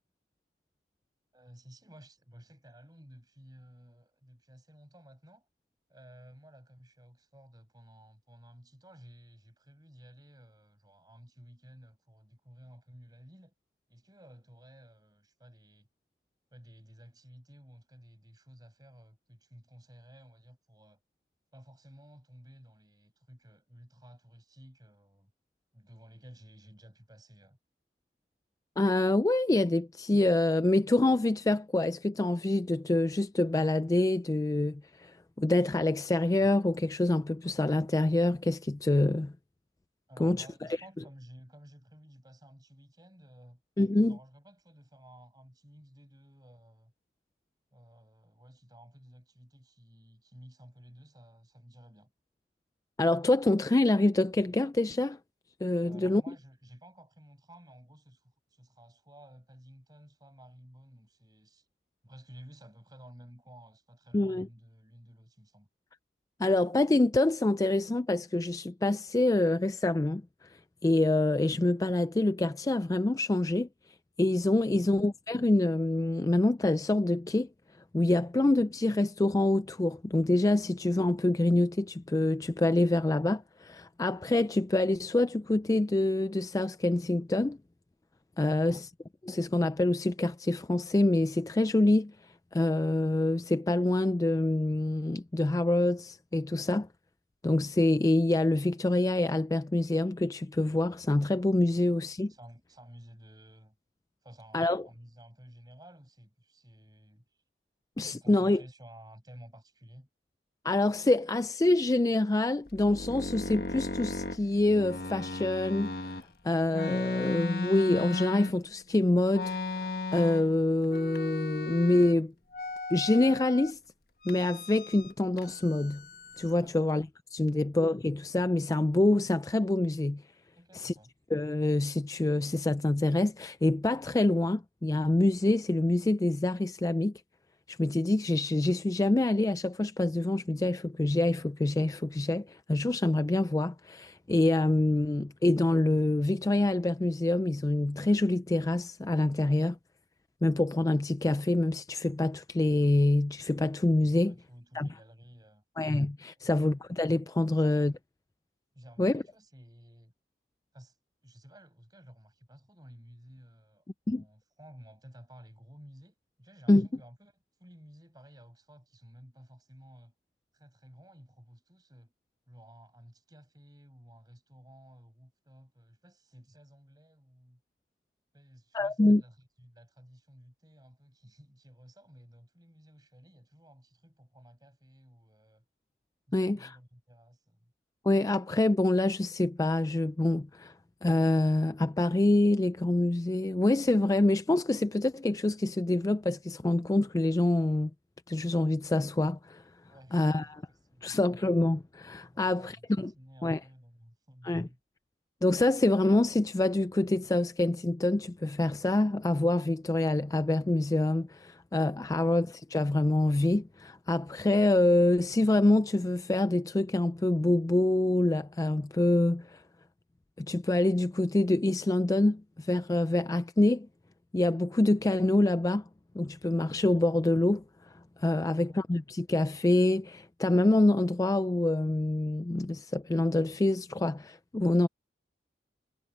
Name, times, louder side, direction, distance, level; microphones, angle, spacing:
voice 1, 1.3-5.5 5.9-13.5 13.9-15.9 16.5-21.0 21.5-25.3 25.7-27.6 40.1-43.6 44.0-46.9 47.7-52.1 55.8-61.7 62.0-65.7 74.5-74.9 88.5-88.8 101.9-102.0 102.3-103.8 104.2-107.4 108.0-110.1 126.6-126.9 127.4-127.7 130.6-131.1 154.2-155.6 156.3-156.6 157.5-157.9 158.7-160.1 160.7-161.0 161.2-167.3 167.6-170.1 170.5-172.1 172.5-177.6 178.3-185.6 186.3-187.7 199.9-201.2 202.3-204.8 228.4-228.8, equal, 20° right, 7.9 m, -54 dB
voice 2, 28.8-39.3 40.2-40.4 43.8-44.2 53.0-55.2 55.6-56.2 64.1-64.5 66.4-73.7 74.2-77.5 77.9-87.6 88.4-88.8 89.3-92.1 92.5-96.9 97.4-102.3 104.5-104.8 108.0-108.6 110.6-122.3 122.9-123.8 124.3-126.0 126.4-127.0 127.3-130.2 130.8-130.9 131.3-137.1 137.7-149.8 150.4-154.3 154.7-154.9 155.8-157.9 159.0-159.2 164.1-164.2 166.7-166.9 178.7-179.2 186.3-186.8 188.0-190.7 191.0-197.9 198.3-199.6 200.1-200.4 201.0-203.1 203.4-203.6 204.4-204.7 205.4-219.6 220.4-223.9 224.3-225.8 226.1-227.9 228.2-234.9, left 2 dB, 20° left, 0.3 m, -26 dB
sound 1, 112.7-116.2 116.7-118.8 119.3-120.6 120.8-122.2 122.5-123.7 124.2-125.1 125.4-126.6, left 2 dB, 55° left, 1.5 m, -36 dB
head